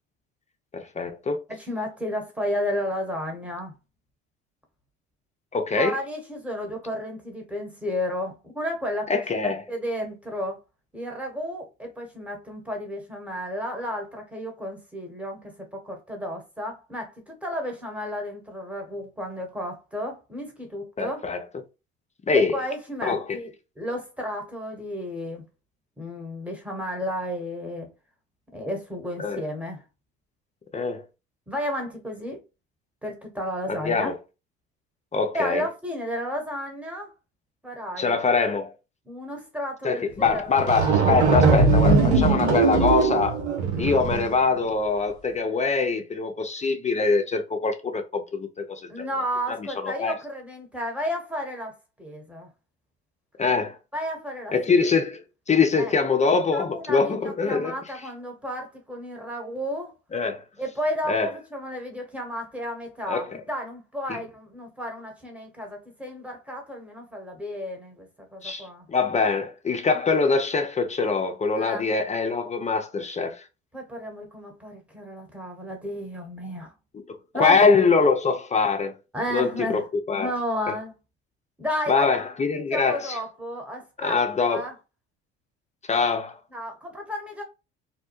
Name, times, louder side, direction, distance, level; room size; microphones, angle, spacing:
voice 1, 0.7-1.4 5.5-5.9 9.1-9.6 21.0-21.4 22.3-22.6 23.0-23.4 29.2-29.4 30.7-31.0 33.7-34.1 35.1-35.6 38.0-38.7 39.8-43.4 43.8-49.0 49.8-50.1 53.4-53.8 54.5-55.2 55.5-57.7 60.1-60.4 61.1-61.3 63.1-63.3 64.1-64.2 68.4-73.5 77.4-79.0 79.3-79.8 80.1-80.3 81.9-83.2 84.0-84.7 85.9-86.4, left 4 dB, 20° left, 0.5 m, -23 dB
voice 2, 1.5-3.7 5.8-9.1 9.4-10.6 10.9-21.2 22.3-25.4 26.0-27.9 28.5-29.8 31.5-32.4 33.0-34.1 35.3-37.1 37.6-38.1 39.1-40.6 48.9-52.5 53.9-54.9 55.8-55.9 56.5-59.9 60.6-68.8 69.9-70.0 71.5-71.9 73.7-76.7 77.3-77.6 79.1-79.8 80.1-80.9 81.6-82.1 82.7-84.7 86.5-87.4, equal, 5° right, 1.1 m, -32 dB
sound 1, 40.2-40.3 40.6-44.3, right 3 dB, 85° right, 0.8 m, -20 dB
2.7 x 2.1 x 2.9 m
hypercardioid pair, 60°, 32 cm